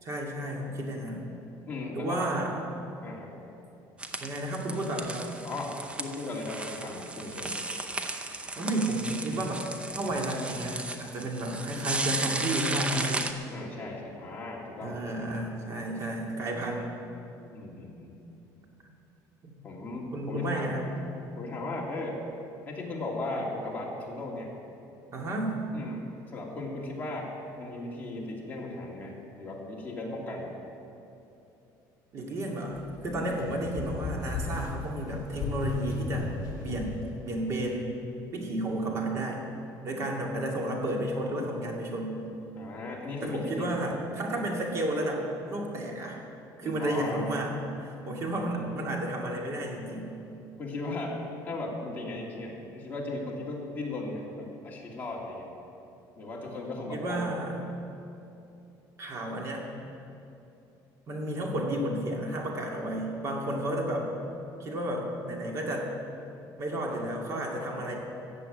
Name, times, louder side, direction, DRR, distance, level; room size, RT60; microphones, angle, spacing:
voice 1, 0.0-1.3 1.9-2.5 4.2-5.3 8.6-9.6 9.9-13.3 14.8-17.0 19.4-19.6 20.1-20.8 25.1-25.6 32.1-38.0 38.3-39.4 39.8-42.2 43.2-46.2 46.6-47.6 47.8-50.1 56.8-57.5 59.0-59.7 61.1-64.1 64.6-65.9 66.6-67.9, right 1 dB, 40° right, 0 dB, 2.3 m, -32 dB
voice 2, 1.7-2.3 3.0-3.3 5.4-5.7 6.0-7.5 13.5-15.2 17.5-18.2 19.6-20.7 21.4-22.2 22.7-24.5 25.7-27.3 27.6-30.5 33.1-33.3 42.6-43.9 46.6-47.2 48.3-48.7 50.6-51.2 51.4-55.5 56.2-57.3 66.9-67.0 67.5-67.9, left 2 dB, 20° left, -3 dB, 2.6 m, -37 dB
sound 1, 4.0-13.3, right 2 dB, 15° right, 0.7 m, -35 dB
sound 2, 32.7-37.0, left 3 dB, 45° left, 3.5 m, -36 dB
14.5 x 7.4 x 8.8 m, 2.8 s
cardioid pair, 160°, 8 cm